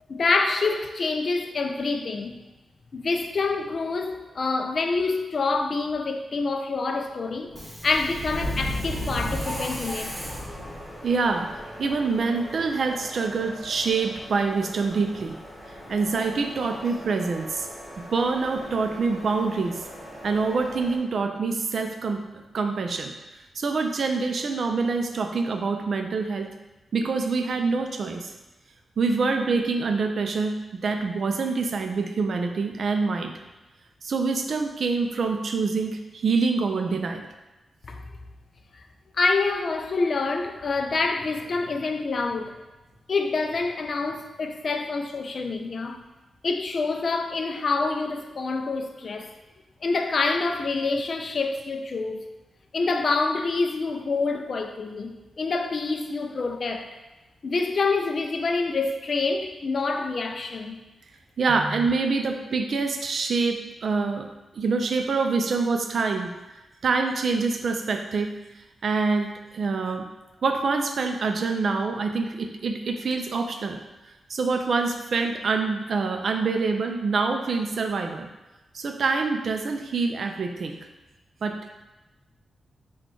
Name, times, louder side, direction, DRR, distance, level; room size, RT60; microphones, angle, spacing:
voice 1, 0.1-2.4 2.9-7.5 7.8-10.2 37.8-38.0 39.2-42.6 43.1-46.0 46.4-49.3 49.8-52.2 52.7-56.9 57.4-60.8, left 3 dB, 45° left, 5 dB, 0.3 m, -26 dB
Subway metro underground, 7.5-21.0, equal, 15° right, 0.8 m, -37 dB
voice 2, 11.0-11.5 11.8-15.4 15.9-17.7 18.1-19.9 20.2-23.1 23.5-26.5 26.9-28.3 29.0-33.3 34.0-37.3 61.4-64.3 64.5-66.3 66.8-68.3 68.8-70.1 70.4-73.8 74.0-78.3 78.7-80.8 81.4-81.7, right 4 dB, 55° right, 5 dB, 0.3 m, -26 dB
4.1 x 2.2 x 4.5 m, 1.1 s
wide cardioid pair, 160°, 0 cm